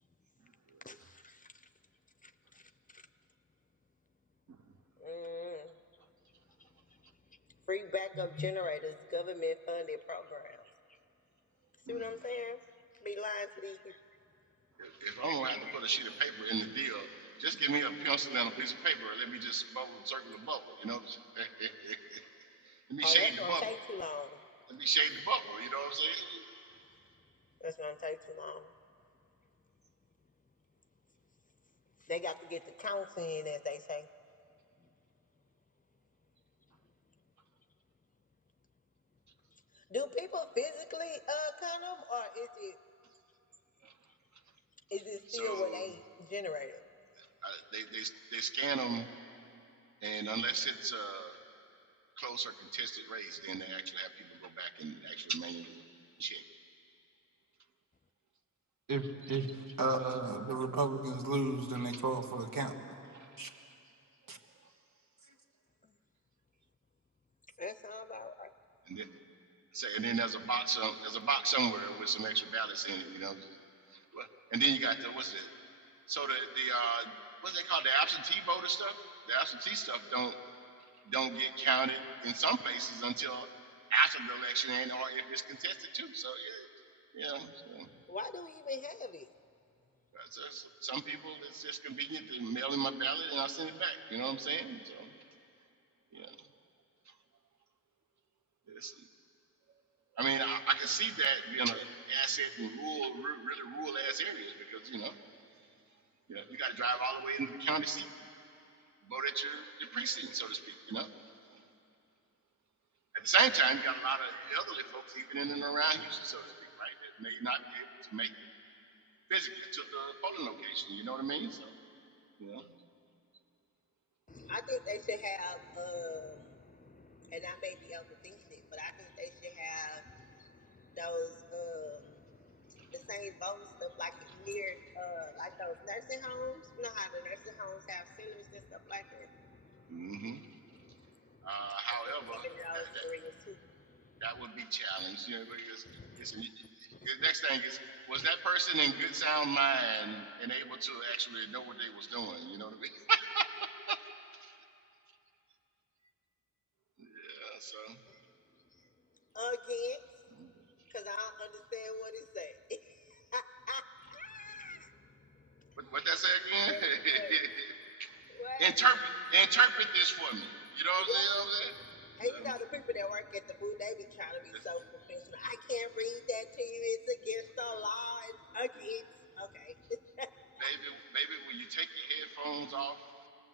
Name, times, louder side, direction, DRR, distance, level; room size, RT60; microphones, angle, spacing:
voice 1, 0.8-1.6 2.2-3.0 5.0-5.7 7.7-11.0 11.9-12.6 13.0-14.0 15.0-15.8 23.0-24.4 27.6-28.7 32.0-34.1 39.8-42.8 44.9-46.8 65.8-65.9 67.6-68.5 88.1-89.3 124.3-140.4 140.7-141.7 142.4-144.5 145.9-146.5 146.9-147.3 148.1-148.3 158.1-158.2 159.3-160.0 160.9-165.7 166.7-166.8 167.1-167.3 168.3-168.7 171.1-171.4 171.9-179.0 179.3-180.3 180.6-180.7, left 3 dB, 25° left, 12 dB, 0.6 m, -40 dB
voice 2, 14.8-22.2 22.9-23.6 24.7-26.5 45.3-45.8 47.4-49.1 50.0-51.3 52.2-55.8 56.2-56.4 63.1-63.3 68.9-69.1 69.7-73.6 74.1-75.5 76.1-77.1 77.4-78.9 79.3-80.4 81.1-83.5 83.9-86.7 87.1-87.9 90.1-95.1 96.1-96.4 98.7-98.9 100.2-105.2 106.3-108.1 109.1-111.1 113.1-116.5 116.8-117.9 118.1-118.3 119.3-121.7 122.4-122.7 139.9-140.4 141.4-142.4 142.7-143.0 144.2-145.8 146.2-146.5 147.0-147.8 148.1-153.5 153.9-154.0 154.4-154.5 157.0-157.9 165.8-167.7 168.0-168.2 168.6-171.7 172.3-172.4 180.6-183.1, right 5 dB, 60° right, 8 dB, 1.1 m, -34 dB
voice 3, 58.9-62.7 63.4-63.5 64.3-64.4, right 3 dB, 85° right, 4 dB, 1.6 m, -34 dB
26.0 x 19.0 x 7.8 m, 2.7 s
wide cardioid pair, 115°, 33 cm